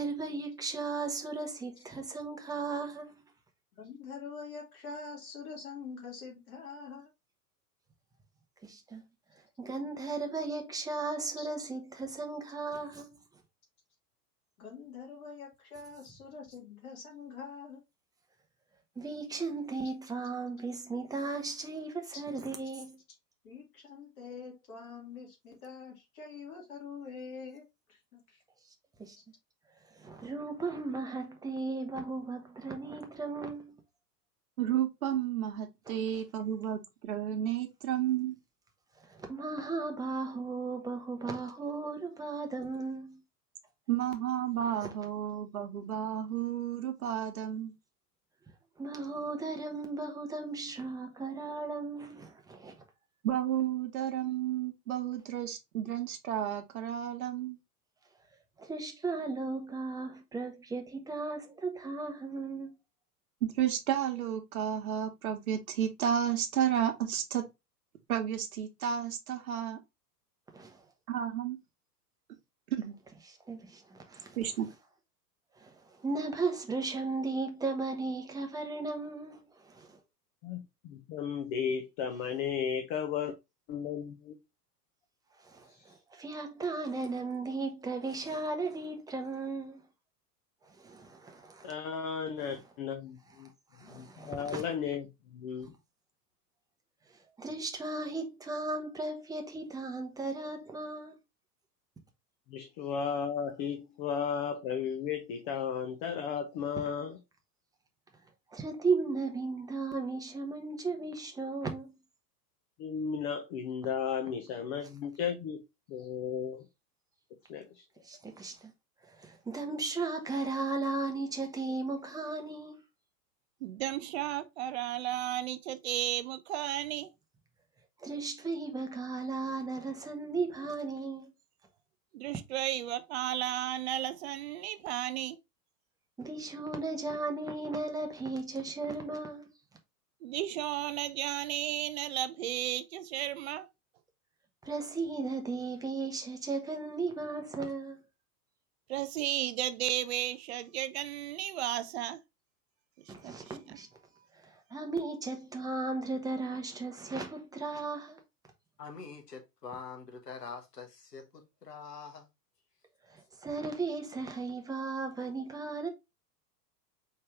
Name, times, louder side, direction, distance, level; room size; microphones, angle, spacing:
voice 1, 0.0-3.2 8.6-9.0 9.6-13.2 19.0-23.0 29.0-29.2 29.9-33.8 35.9-36.0 39.1-43.2 48.8-52.7 58.6-62.7 70.5-70.8 73.5-74.4 75.6-75.7 76.0-80.0 85.4-89.8 90.7-91.7 93.8-94.6 97.4-101.2 108.5-111.9 118.0-118.7 119.0-122.8 128.0-131.3 136.2-139.5 144.6-148.0 153.1-153.9 154.3-158.2 163.1-165.9, right 3 dB, 10° right, 0.8 m, -36 dB
voice 2, 3.8-7.1 11.4-11.5 14.6-17.8 22.1-22.2 23.4-28.4, left 5 dB, 60° left, 2.6 m, -45 dB
voice 3, 34.6-38.4 43.9-47.7 53.2-57.6 63.4-67.5 68.1-69.8 71.1-71.6 72.7-72.9 74.4-74.7, right 10 dB, 60° right, 1.3 m, -32 dB
voice 4, 80.4-83.3 83.7-84.3 85.7-85.9 91.6-93.5 93.8-95.7 102.5-107.2 112.8-115.6 115.9-116.7 117.5-117.8, left 7 dB, 30° left, 0.6 m, -35 dB
voice 5, 123.6-127.1 132.1-135.4 140.2-143.7 148.9-152.2 153.1-153.8, right 13 dB, 45° right, 0.5 m, -34 dB
voice 6, 158.8-162.3, left 5 dB, 75° left, 1.5 m, -45 dB
4.6 x 3.3 x 3.2 m
figure-of-eight pair, 95°, 48 cm